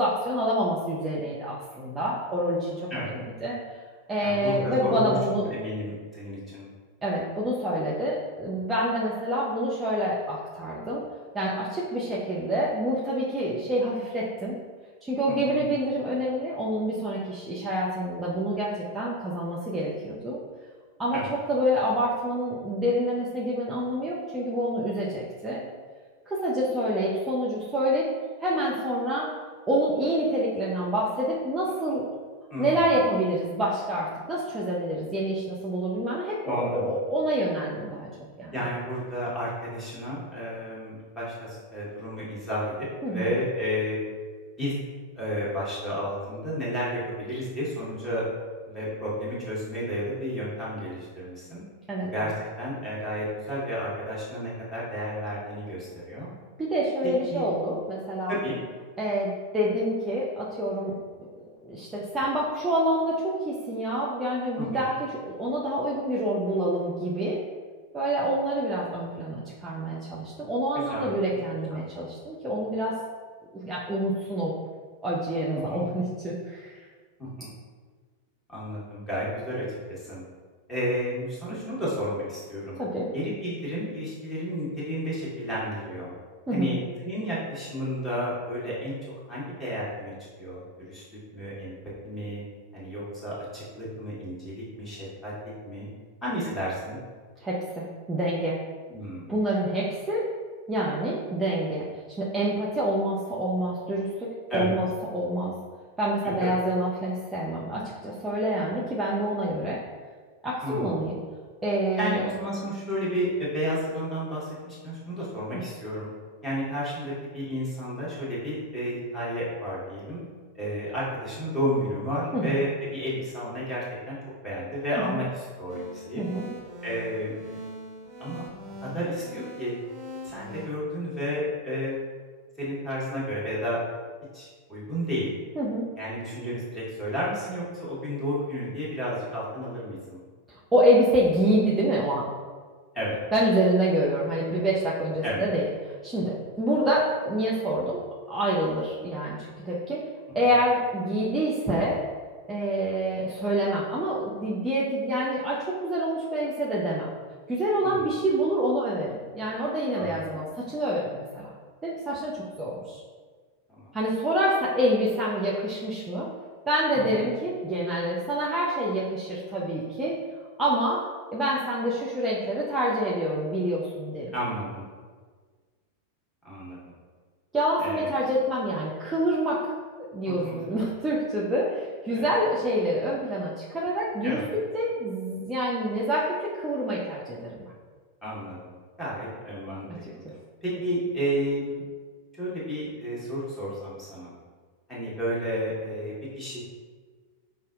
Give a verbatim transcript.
Aksiyon alamaması üzerineydi aslında. O rol için çok Evet. önemliydi. Yani, bu Eee, da ve bu bana zorlamıştır bunu eminim senin için. Evet, bunu söyledi. Iıı, ben de mesela bunu şöyle aktardım. Yani, açık bir şekilde bu tabii ki şey hafiflettim. Çünkü Hı o geri hı. bildirim önemli. Onun bir sonraki iş iş hayatında bunu gerçekten kazanması gerekiyordu. Ama Evet. çok da böyle abartmanın, derinlemesine girmenin anlamı yok çünkü bu onu üzecekti. Kısaca söyleyip, sonucu söyleyip hemen sonra onun iyi niteliklerinden bahsedip nasıl, neler Hımm. yapabiliriz başka artık, nasıl çözebiliriz, yeni iş nasıl bulur bilmem ne, hep o o Anladım. ona yöneldim daha çok yani. Yani, burada arkadaşına, emm, ilk başta s eee, durumu izah edip Hı hı. ve, eee, "Biz" eee, başlığı altında neler yapabiliriz diye sonuca ve problemi çözmeye dayalı bir yöntem geliştirmişsin. Bu Evet. gerçekten, eee, gayet güzel ve arkadaşına ne kadar değer verdiğini gösteriyor. Bir de şöyle bir şey Peki oldu. Mesela, Tabii. eee, dedim ki, atıyorum, işte, "Sen bak şu alanda çok iyisin ya, yani, Hı bir hı. dahaki ş ona daha uygun bir rol bulalım." gibi, böyle onları biraz ön plana çıkarmaya çalıştım. Onu o Güzel, anlamda güzel. yüreklendirmeye çalıştım ki onu biraz, yani, unutsun o acıyı en Hı azından hı. onun için. Hı hı. Anladım, gayet güzel açıkçası. Emm, sana şunu da sormak istiyorum. Tabii. Geri bildirim ilişkilerin niteliğini de şekillendiriyor. Hı hı. Hani, senin yaklaşımında, böyle, en çok hangi değer öne çıkıyor? Dürüstlük mü, empati mi, hani, yoksa açıklık mı, incelik mi, şefkatlik mi? Hangisi dersin? Hepsi, denge. Hımm. Bunların hepsi, yani, denge. Şimdi empati olmazsa olmaz, dürüstlük Evet. olmazsa olmaz. Ben Hı mesela hı. beyaz yalan filan hiç sevmem. Açıkça söyle, yani, ki ben de ona göre aksiyon Hımm. alayım. Yani, o Eee zaman sana şöyle bir, eee, beyaz yalandan bahsetmişken şunu da sormak Hıh. istiyorum. Yani, karşındaki bir insanda şöyle bir, eee, hikâye var diyelim. Eee, arkadaşının doğum günü var Hı hı. ve, eee, bir elbise almayı gerçekten çok beğendi ve Hı hı. almak istiyor o Hı elbiseyi. hı. Emm, ama o kadar istiyor ki sen de gördün ve, eee, senin tarzına göre ya da hiç uygun değil. Hı hı. Yani, düşünceni direkt söyler misin yoksa o gün doğum günü diye birazcık alttan alır mısın? O elbiseyi giydi, değil mi o an? Evet. Ben üzerinde görüyorum. Hani, bir beş dakika Evet. öncesinde değil. Şimdi, burada niye sordum? Ayrılır, yani, çünkü tepkim. Hı hı. Eğer giydiyse, eee, söylemem ama di diye yani, "Ay, çok güzel olmuş bu elbise." de demem. Güzel olan bir Hımm. şey bulur, onu överim. Yani, orada yine beyaz Anladım. yalan. Saçını överim mesela. Derim ki, "Saçların çok güzel olmuş." Tamam. Hani, sorarsa elbisem yakışmış mı? Ben Hı de hı. derim ki genelde, "Sana her şey yakışır tabii ki ama ben sende şu şu renkleri tercih ediyorum, biliyorsun." derim. Anladım. Anladım. Yalan söylemeyi Eee tercih etmem, yani. Kıvırmak Hı diyoruz hı. biz buna Türkçede. Evet. Güzel şeyleri ön plana çıkararak Evet. dürüstlükle, z yani, nezaketle kıvırmayı tercih ederim ben. Anladım. Gayet, eee, mantıklı. Açıkçası. Peki, emm, şöyle bir, eee, soru sorsam sana. Hani, böyle, eee, bir kişi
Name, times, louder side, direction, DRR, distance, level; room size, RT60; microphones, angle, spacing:
voice 1, 0.0-3.6 4.1-5.4 7.0-11.1 11.3-14.6 15.0-20.4 21.0-25.6 26.3-28.1 28.4-29.3 29.7-32.0 32.6-38.1 38.4-38.5 43.0-43.3 51.9-52.3 56.6-58.3 59.0-60.9 61.2-61.3 61.6-67.4 67.9-73.0 73.6-74.5 75.0-76.8 82.8-83.1 86.5-86.7 97.4-98.6 99.3-100.2 100.7-101.9 102.2-104.3 104.5-104.9 105.1-105.6 106.0-109.8 110.4-111.2 111.6-112.2 115.5-115.6 122.3-122.6 125.1-125.2 126.1-126.5 135.6-135.9 140.5-142.3 143.3-150.1 150.3-152.0 152.5-157.1 157.5-161.5 161.8-163.0 163.9-166.3 166.7-170.2 170.6-171.0 171.3-174.3 177.5-179.7 180.1-184.4 184.7-187.7 189.9-190.0, right 1 dB, 15° right, -6 dB, 0.5 m, -27 dB
voice 2, 4.2-6.7 15.4-15.6 21.1-21.3 32.5-32.9 36.4-36.9 38.5-44.0 44.6-44.8 45.1-48.3 48.7-51.6 52.1-56.3 57.0-57.5 58.3-58.6 64.6-64.9 70.7-71.4 71.7-71.8 75.5-75.9 77.2-77.5 78.5-80.2 80.7-82.8 83.1-86.1 86.5-89.0 89.3-91.7 92.0-92.4 92.7-95.3 95.6-95.9 96.2-97.0 98.9-99.3 104.5-104.8 106.4-106.5 110.6-110.9 112.0-116.1 116.4-120.2 120.5-124.2 124.4-126.3 126.8-127.5 128.2-128.4 128.8-129.7 130.2-132.0 132.6-133.8 134.3-135.3 136.0-140.2 142.9-143.2 145.2-145.4 157.8-158.0 159.9-160.2 163.7-163.9 167.1-167.2 174.3-174.8 176.4-176.8 177.8-178.1 180.2-180.6 182.1-182.2 184.2-184.5 188.2-189.8 190.1-190.2 190.6-191.8 192.4-194.3 194.9-196.6, equal, 15° left, -8 dB, 1.4 m, -32 dB
sound 1, 125.7-130.7, equal, 35° right, 1.0 m, -42 dB
5.3 x 2.1 x 2.5 m, 1.5 s
figure-of-eight pair, 90°, 0 cm